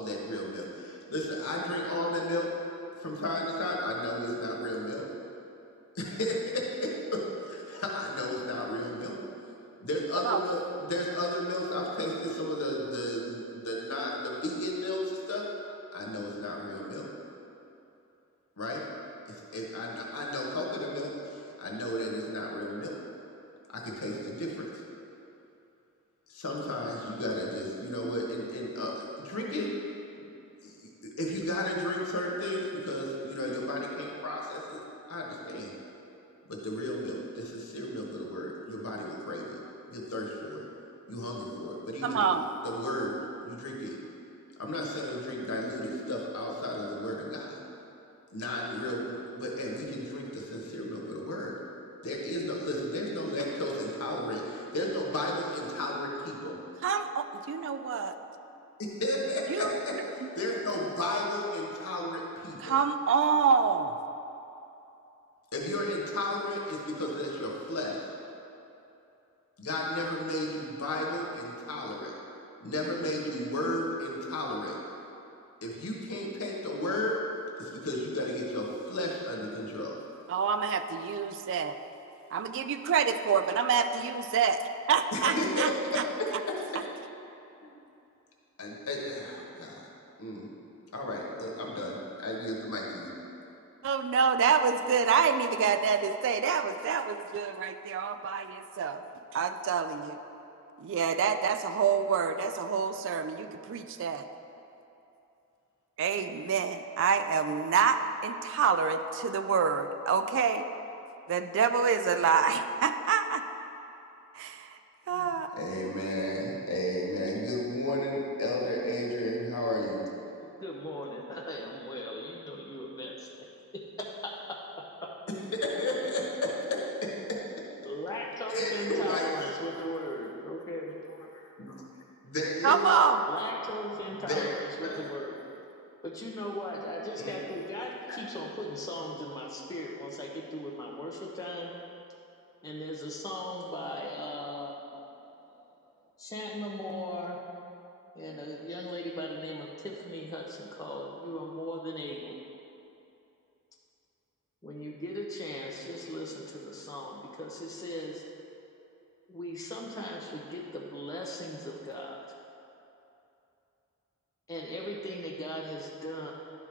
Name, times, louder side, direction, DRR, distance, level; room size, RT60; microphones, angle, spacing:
voice 1, 0.0-2.5 3.0-5.1 5.9-9.2 9.8-15.4 15.9-17.1 18.6-18.8 19.3-22.9 23.7-24.7 26.3-29.7 30.6-34.8 35.1-35.7 36.5-39.6 39.9-40.6 41.1-43.2 43.4-44.0 44.6-47.6 48.3-51.5 52.0-56.6 58.8-62.8 65.5-68.1 69.6-72.1 72.6-74.7 75.6-77.2 77.6-79.9 85.1-86.8 87.6-87.7 88.6-89.8 90.2-90.5 90.9-93.1 115.1-120.0 125.6-127.4 128.5-129.3 131.6-131.8 132.2-132.8 134.3-134.5 134.8-135.0 137.2-137.3 138.1-138.2, left 1 dB, 80° left, -2 dB, 1.2 m, -33 dB
voice 2, 42.0-42.4 56.8-58.1 59.5-59.8 60.2-60.3 62.6-63.9 80.3-81.8 82.3-84.6 84.9-85.7 86.0-86.1 93.8-99.0 99.3-100.2 100.8-104.3 106.0-110.7 111.3-113.4 114.3-114.7 115.1-115.5 132.6-133.2, right 6 dB, 55° right, 10 dB, 0.3 m, -27 dB
voice 3, 120.6-123.5 124.0-124.3 127.8-130.9 133.2-135.4 136.0-141.7 142.6-145.6 146.2-147.4 148.1-152.4 154.6-158.2 159.3-162.2 164.5-166.3, left 1 dB, 15° left, -2 dB, 0.7 m, -38 dB
11.0 x 4.6 x 3.6 m, 2.8 s
head